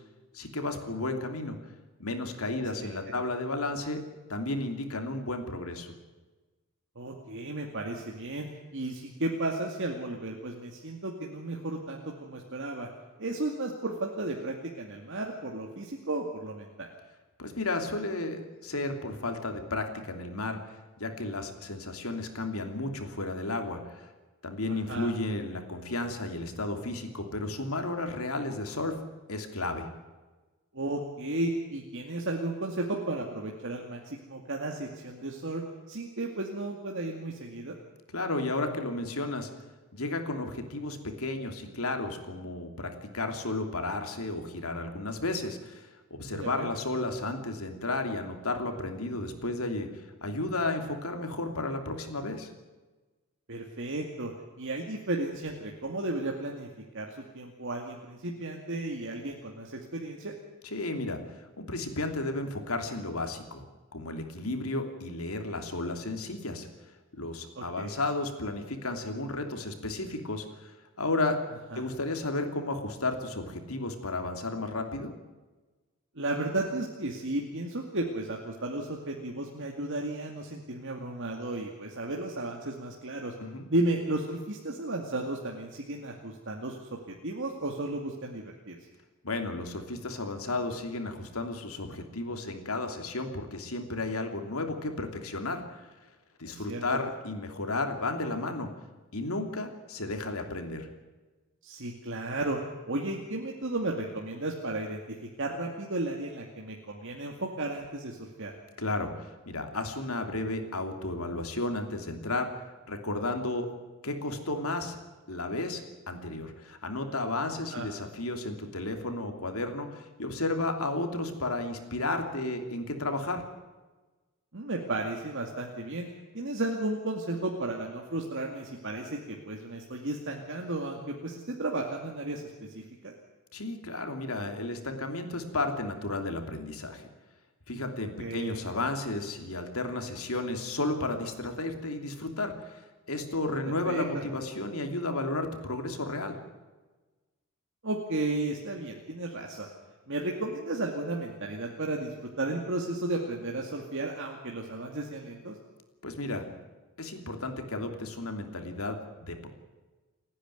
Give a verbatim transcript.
sí que vas por buen camino. Menos caídas en la tabla de balance también indican un buen progreso. Ok, me parece bien. Y sí, ¿qué pasa si al volver, pues me siento que no mejoro tanto como esperaba? ¿Eso es más por falta de práctica en el mar, por lo físico o por lo mental? Pues mira, suele ser por falta de práctica en el mar, ya que las sensaciones cambian mucho fuera del agua. También Ajá. influye la confianza y el estado físico, pero sumar horas reales de surf es clave. Ok, ¿y tienes algún consejo para aprovechar al máximo cada sección de surf sin que pues no pueda ir muy seguido? Claro, y ahora que lo mencionas, llega con objetivos pequeños y claros, como practicar solo pararse o girar algunas veces. Ya Observar veo. las olas antes de entrar y anotar lo aprendido después de allí ayuda a enfocar mejor para la próxima vez. Perfecto. ¿Y hay diferencia entre cómo debería planificar su tiempo alguien principiante y alguien con más experiencia? Sí, mira, un principiante debe enfocarse en lo básico, como el equilibrio y leer las olas sencillas. Los Ok. avanzados planifican según retos específicos. Ahora, ¿te Ajá. gustaría saber cómo ajustar tus objetivos para avanzar más rápido? La verdad es que sí, pienso que pues ajustar los objetivos me ayudaría a no sentirme abrumado y pues a ver los avances más claros. Ujú. Dime, ¿los surfistas avanzados también siguen ajustando sus objetivos o solo buscan divertirse? Bueno, los surfistas avanzados siguen ajustando sus objetivos en cada sesión porque siempre hay algo nuevo que perfeccionar. Disfrutar ¿Cierto? y mejorar van de la mano y nunca se deja de aprender. Sí, claro. Oye, ¿qué método me recomiendas para identificar rápido el área en la que me conviene enfocar antes de surfear? Claro, mira, haz una breve autoevaluación antes de entrar, recordando qué costó más la vez anterior. Anota avances y Ajá. desafíos en tu teléfono o cuaderno y observa a otros para inspirarte en qué trabajar. Mm, Me parece bastante bien. ¿Tienes algún consejo para no frustrarme si parece que pues me estoy estancando, aunque pues esté trabajando en áreas específicas? Sí, claro, mira, el estancamiento es parte natural del aprendizaje. Fíjate en Ok, pequeños avances y alterna sesiones solo para distraerte y disfrutar. Esto renueva la perfecto. motivación y ayuda a valorar tu progreso real. Ok, está bien, tienes razón. ¿Me recomiendas alguna mentalidad para disfrutar el proceso de aprender a surfear aunque los avances sean lentos? Pues mira, es importante que adoptes una mentalidad de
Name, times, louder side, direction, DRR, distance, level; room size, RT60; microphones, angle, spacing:
voice 1, 0.3-1.6 2.0-4.0 4.3-5.9 17.4-24.1 24.4-29.0 29.3-29.9 38.1-39.5 39.9-49.9 50.2-52.5 60.7-61.2 61.6-63.6 63.9-66.7 67.1-70.7 71.0-71.4 71.7-75.1 83.4-83.7 89.2-95.6 96.4-98.7 99.1-100.9 108.8-112.5 112.8-113.7 114.0-115.0 115.3-123.4 133.5-137.1 137.7-142.8 143.1-146.4 156.0-156.5 157.0-159.5, left 2 dB, 80° left, 5 dB, 3.0 m, -33 dB
voice 2, 7.0-12.9 13.2-16.9 24.7-25.1 30.7-35.6 35.9-37.8 46.2-46.7 53.5-54.3 54.6-56.7 56.9-60.4 67.6-67.9 71.7-71.8 76.2-83.3 83.7-88.8 96.5-96.8 101.6-102.6 102.9-105.0 105.4-108.5 117.5-117.9 124.5-126.1 126.3-133.1 138.2-138.6 143.7-144.2 147.8-149.7 150.1-155.6, right 2 dB, 60° right, 1 dB, 2.3 m, -34 dB
29.5 x 10.0 x 9.5 m, 1.2 s
head